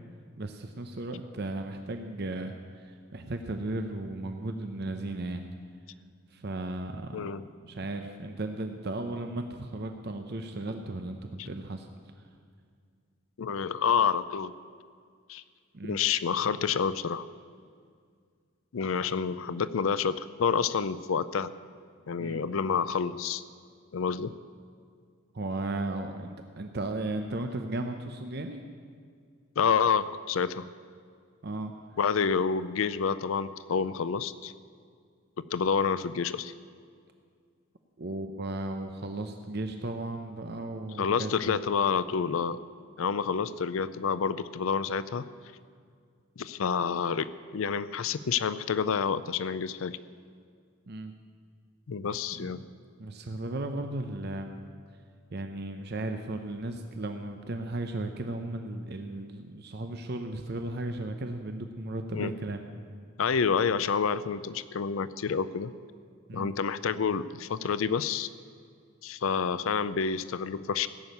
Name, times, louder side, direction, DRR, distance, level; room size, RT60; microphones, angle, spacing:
voice 1, 0.4-5.4 6.3-7.3 7.6-11.9 15.7-16.0 22.2-22.4 25.3-28.6 31.4-31.7 38.0-41.6 50.9-51.1 52.1-52.7 53.0-54.5 55.3-62.6 66.3-66.5, right 2 dB, 50° right, 6 dB, 0.7 m, -35 dB
voice 2, 7.1-7.4 11.4-11.5 13.4-14.5 15.3-15.4 15.8-17.2 18.7-21.5 22.1-23.4 23.9-24.3 29.6-30.7 32.0-34.5 35.4-36.5 41.0-42.6 43.0-45.2 46.4-50.0 51.9-52.6 62.1-62.3 63.2-65.7 66.3-68.3 69.0-70.9, left 6 dB, 70° left, 15 dB, 0.5 m, -28 dB
17.0 x 7.1 x 9.4 m, 2.1 s
head